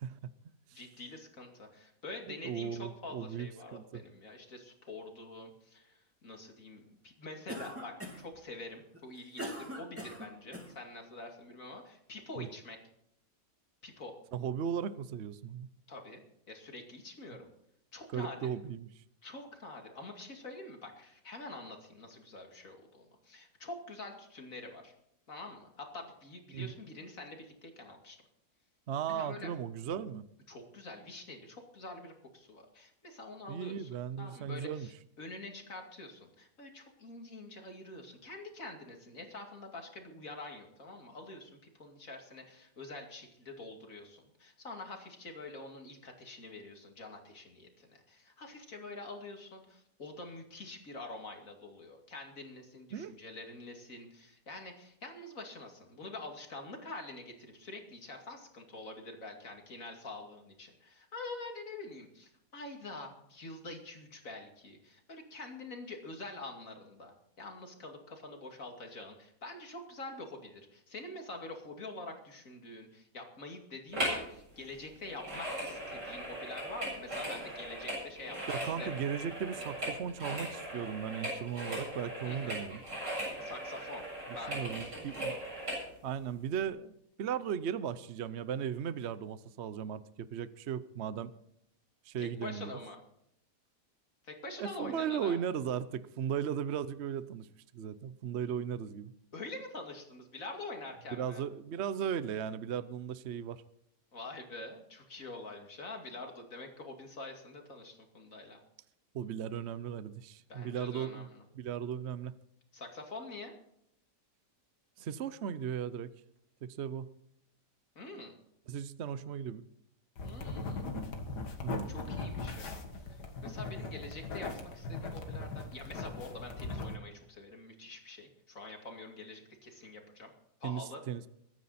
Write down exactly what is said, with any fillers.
Ciddi sıkıntı. Böyle denediğim çok O, fazla o büyük şey var sıkıntı. benim ya. İşte spordu, nasıl diyeyim. Pi- Mesela bak çok severim. Çok ilginçtir. Hobidir bence. Sen nasıl dersin bilmem ama. Pipo Hı. içmek. Pipo. Sen hobi olarak mı sayıyorsun onu? Tabii. Ya sürekli içmiyorum. Çok Garip bir nadir. hobiymiş. Çok nadir. Ama bir şey söyleyeyim mi? Bak hemen anlatayım nasıl güzel bir şey olduğunu. Çok güzel tütünleri var. Tamam mı? Hatta bi- Hı. biliyorsun birini seninle birlikteyken almıştım. Aa, Mesela hatırlıyorum, böyle o güzel mi? çok güzel vişneli, çok güzel bir kokusu var. Mesela onu İyi, alıyorsun, tamam mı? beğendiysen Böyle güzelmiş. önüne çıkartıyorsun. Böyle çok ince ince ayırıyorsun. Kendi kendinesin. Etrafında başka bir uyaran yok, tamam mı? Alıyorsun piponun içerisine özel bir şekilde dolduruyorsun. Sonra hafifçe böyle onun ilk ateşini veriyorsun, can ateşi niyetine. Hafifçe böyle alıyorsun. O da müthiş bir aromayla doluyor. Kendinlesin, Hı? düşüncelerinlesin. Yani yalnız başınasın. Bunu bir alışkanlık haline getirip sürekli içersen sıkıntı olabilir belki hani genel sağlığın için. Ama hadi ne bileyim. Ayda, yılda iki üç belki. Öyle kendinince özel anlarında. Yalnız kalıp kafanı boşaltacağın. Bence çok güzel bir hobidir. Senin mesela böyle hobi olarak düşündüğün, yapmayı dediğim gibi gelecekte yapmak istediğin hobiler var mı? Mesela ben de gelecekte şey yapmak Ya kanka, isterim. gelecekte bir saksafon çalmak istiyorum ben, enstrüman olarak. Belki Hı onu hı. denerim. Saksafon. Düşünüyorum. Ben. Bir- aynen. Bir de bilardoya geri başlayacağım ya. Ben evime bilardo masası alacağım artık. Yapacak bir şey yok. Madem şeye Tek başına gidemiyoruz. mı? Tek E başına da Funda'yla oynanır ha. oynarız artık. Funda'yla da birazcık öyle tanışmıştık zaten. Funda'yla oynarız gibi. Öyle mi tanıştınız? Bilardo oynarken Biraz mi? ö- biraz öyle yani. Bilardonun da şeyi var. Vay be, çok iyi olaymış ha. Bilardo. Demek ki hobin sayesinde tanıştım Funda'yla. Hobiler önemli kardeş. Bence de Bilardo, önemli. bilardo önemli. Saksafon niye? Sesi hoşuma gidiyor ya direkt. Tek sebebi o. Hmm, Sesi cidden hoşuma gidiyor. hmm. Hı. Çok iyiymiş ya. Mesela benim gelecekte yapmak istediğim hobilerden... Ya mesela bu arada ben tenis oynamayı çok severim. Müthiş bir şey. Şu an yapamıyorum. Gelecekte kesin yapacağım. Tenis, Pahalı. tenis.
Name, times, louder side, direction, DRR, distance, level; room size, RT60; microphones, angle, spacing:
voice 1, 0.7-12.8 13.8-14.2 15.9-16.2 16.5-17.5 17.9-18.5 19.2-24.9 25.3-28.2 29.1-29.5 30.5-33.9 34.2-79.0 79.5-79.6 82.2-82.6 83.4-84.0 84.3-84.6 92.2-93.0 94.2-95.4 99.3-101.4 104.1-108.6 110.5-111.4 112.7-113.5 117.9-118.3 120.2-120.9 121.9-122.8 123.1-130.3 130.6-131.0, left 2 dB, 50° left, 3 dB, 2.9 m, -46 dB
voice 2, 2.3-4.0 12.4-12.5 14.3-15.7 18.1-18.9 26.5-26.7 28.9-30.2 33.5-34.9 52.9-53.1 78.6-82.8 84.5-85.4 86.0-86.9 87.2-91.3 92.0-92.7 94.6-97.5 97.7-99.1 101.1-103.6 109.1-111.3 111.5-112.3 115.0-116.1 116.6-117.1 118.7-119.7 121.6-121.9 130.6-131.2, right 8 dB, 55° right, 14 dB, 0.8 m, -37 dB
Cough, 7.5-8.4 8.9-10.7, equal, 10° right, 2.6 m, -42 dB
sound 1, 73.9-74.3 74.5-85.8 86.4-86.5, right 1 dB, 85° right, 8.6 m, -38 dB
sound 2, 120.2-127.0, left 3 dB, 75° left, 2.2 m, -39 dB
23.0 x 9.6 x 4.2 m, 0.75 s
omnidirectional pair, 1.8 m